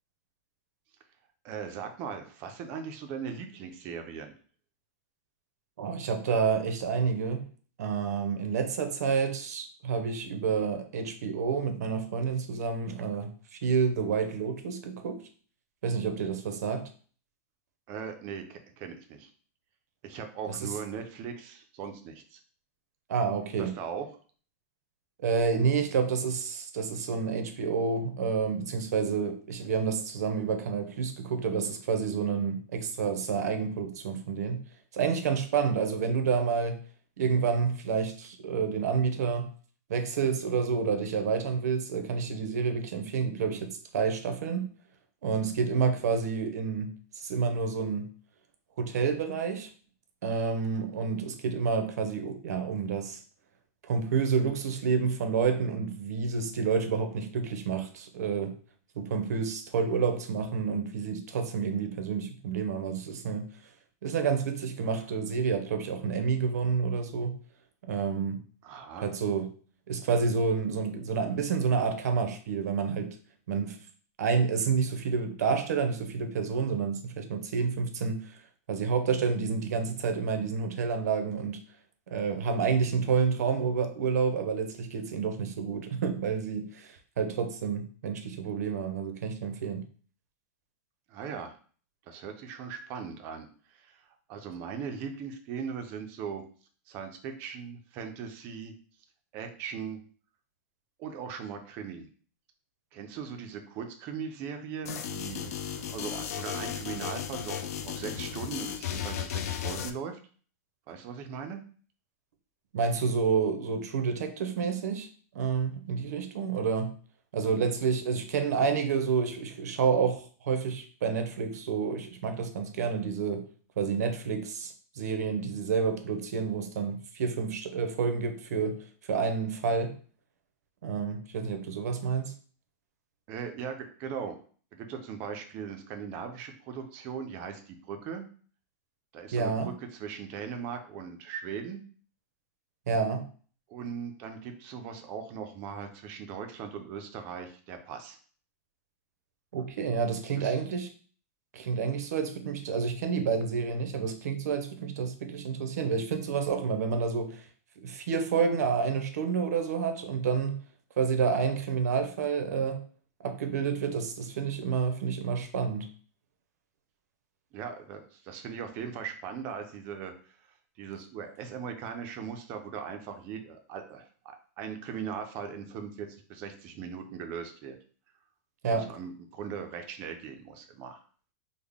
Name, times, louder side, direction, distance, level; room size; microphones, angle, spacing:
voice 1, 1.4-4.3 17.9-19.3 20.0-22.4 23.6-24.1 68.6-69.1 91.1-91.5 92.1-96.4 96.9-98.7 99.3-100.0 101.0-102.1 102.9-105.6 105.9-110.2 110.9-111.6 133.3-134.4 134.7-138.3 139.1-141.8 143.7-148.2 150.4-150.6 167.5-170.1 170.8-177.8 178.7-181.0, right 7 dB, 25° right, 0.3 m, -39 dB
voice 2, 5.8-7.4 7.8-15.2 15.8-16.9 20.5-20.7 23.1-23.7 25.2-34.6 34.9-36.8 37.2-39.5 39.9-44.7 45.2-48.1 48.8-49.7 50.2-53.2 53.9-58.6 59.0-63.5 64.0-67.4 67.8-68.4 69.0-69.5 69.9-73.2 73.5-73.8 74.2-78.4 78.7-81.6 82.1-89.8 112.7-115.1 115.3-116.9 117.3-123.5 123.8-130.0 130.8-132.3 139.3-139.7 142.9-143.2 149.5-150.9 151.5-157.4 157.8-160.6 161.0-162.8 163.2-165.9 178.6-178.9, right 6 dB, 90° right, 0.6 m, -29 dB
sound 1, 104.9-109.9, left 9 dB, 70° left, 0.4 m, -35 dB
3.5 x 2.0 x 3.4 m
supercardioid pair, 175°, 8 cm